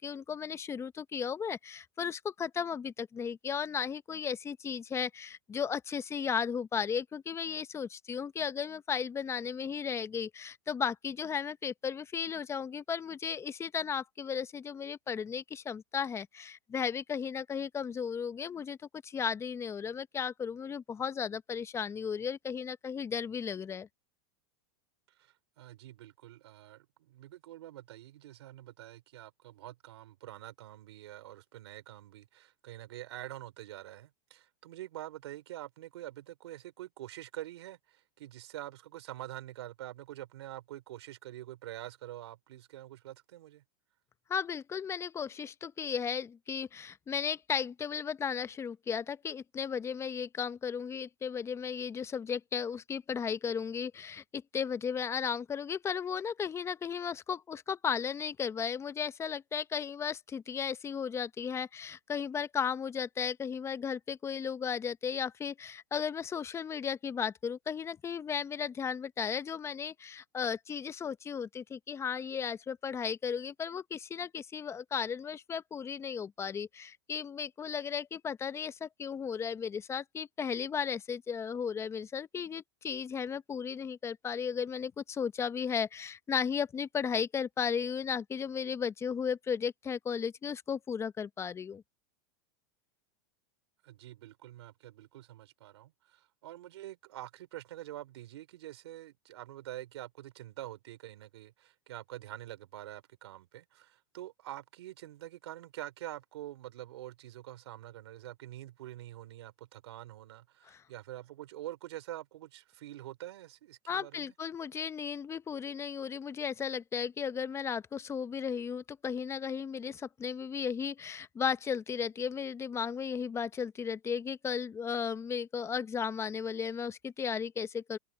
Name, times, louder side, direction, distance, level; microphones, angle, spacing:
voice 1, 0.0-18.8 19.0-23.9 44.3-91.8 110.6-110.8 113.9-128.0, left 7 dB, 20° left, 0.8 m, -35 dB
voice 2, 25.2-43.6 93.8-114.3, right 14 dB, 80° right, 4.4 m, -46 dB
hypercardioid pair, 120°, 14 cm